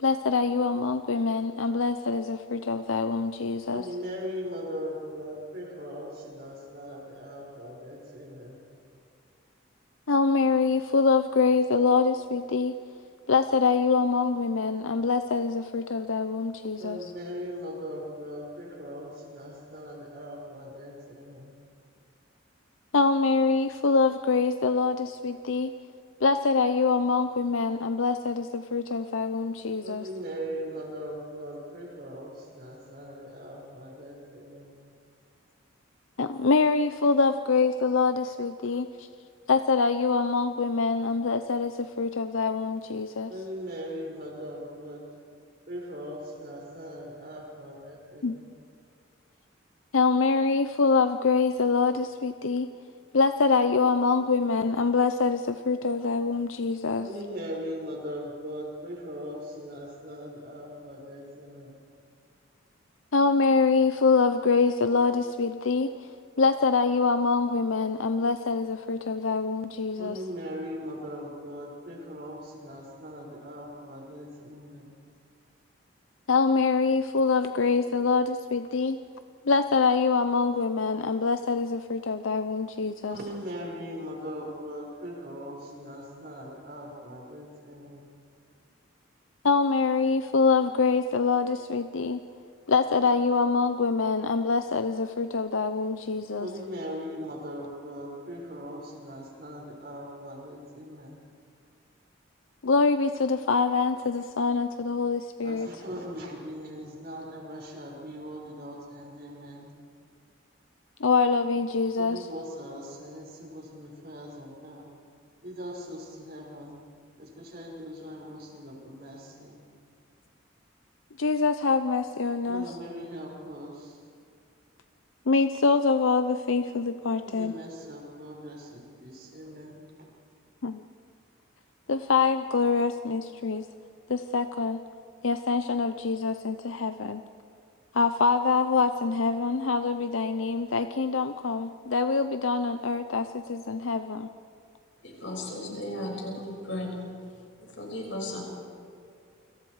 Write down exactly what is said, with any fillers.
Blessed are you among women, and blessed is the fruit of thy womb, Jesus. Holy Mary, Mother of God, pray for all sinners, now at the hour of our death. Amen. Hail Mary, full of grace, the Lord is with thee. Blessed are you among women, and blessed is the fruit of thy womb, Jesus. Holy Mary, Mother of God, pray for all sinners, now at the hour of our death. Amen. Hail Mary, full of grace, the Lord is with thee. Blessed are you among women, and blessed is the fruit of thy womb, Jesus. Holy Mary, Mother of God, pray for all sinners, now at the hour of our death. Amen. Hail Mary, full of grace, the Lord is with thee. Blessed are you among women, and blessed is the fruit of thy womb, Jesus. Holy Mary, Mother of God, pray for all sinners, now at the hour of our death. Amen. Hail Mary, full of grace, the Lord is with thee. Blessed are you among women, and blessed is the fruit of thy womb, Jesus. Holy Mary, Mother of God, pray for all sinners, now at the hour of our death. Amen. Hail Mary, full of grace, the Lord is with thee. Blessed are you among women, and blessed is the fruit of thy womb, Jesus. Holy Mary, Mother of God, pray for all sinners, now at the hour of our death. Amen. Hail Mary, full of grace, the Lord is with thee. Blessed are you among women, and blessed is the fruit of thy womb, Jesus. Holy Mary, Mother of God, pray for all sinners, now at the hour of our death. Amen. Hail Mary, full of grace, the Lord is with thee. Blessed are you among women, and blessed is the fruit of thy womb, Jesus. Holy Mary, Mother of God, pray for all sinners, now at the hour of our death. Amen. Glory be to the Father, and to the Son, and to the Holy Spirit. As it was in the beginning, is now, and ever shall be, world without end. Amen. O our loving Jesus, forgive us our sins, save us from the fires of hell, lead our souls to heaven, especially those who are most in need of mercy. Jesus, have mercy on us. Mary, help us. May the souls of all the faithful departed, the mercy of God, rest in peace. Amen. The five glorious mysteries. The second, the ascension of Jesus into heaven. Our Father, who art in heaven, hallowed be thy name. Thy kingdom come, thy will be done on earth as it is in heaven. Give us this day our daily bread, and forgive us our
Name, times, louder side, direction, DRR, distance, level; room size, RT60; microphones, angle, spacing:
voice 1, 0.0-3.9 10.1-12.7 13.3-17.0 22.9-25.7 26.2-30.1 36.2-39.1 39.5-43.3 48.2-48.4 49.9-52.7 53.1-57.1 63.1-66.1 66.4-70.2 76.3-79.0 79.4-83.2 89.4-92.2 92.7-96.5 102.6-105.7 111.0-112.3 121.2-122.8 125.3-127.5 130.6-130.8 131.9-133.7 134.1-134.8 135.2-137.2 137.9-144.3, left 4 dB, 85° left, 9 dB, 0.7 m, -25 dB
voice 2, 3.7-8.6 16.8-21.5 29.8-34.7 43.3-45.1 45.7-48.5 57.0-61.7 70.0-74.9 83.1-88.1 96.4-101.2 105.4-109.7 112.0-114.9 115.4-116.8 117.2-119.6 122.4-124.0 127.2-129.8, equal, 50° right, -1 dB, 5.8 m, -40 dB
voice 3, 145.0-147.0 147.6-148.4, left 1 dB, 70° left, -1 dB, 6.8 m, -35 dB
29.5 x 25.5 x 4.9 m, 2.4 s
head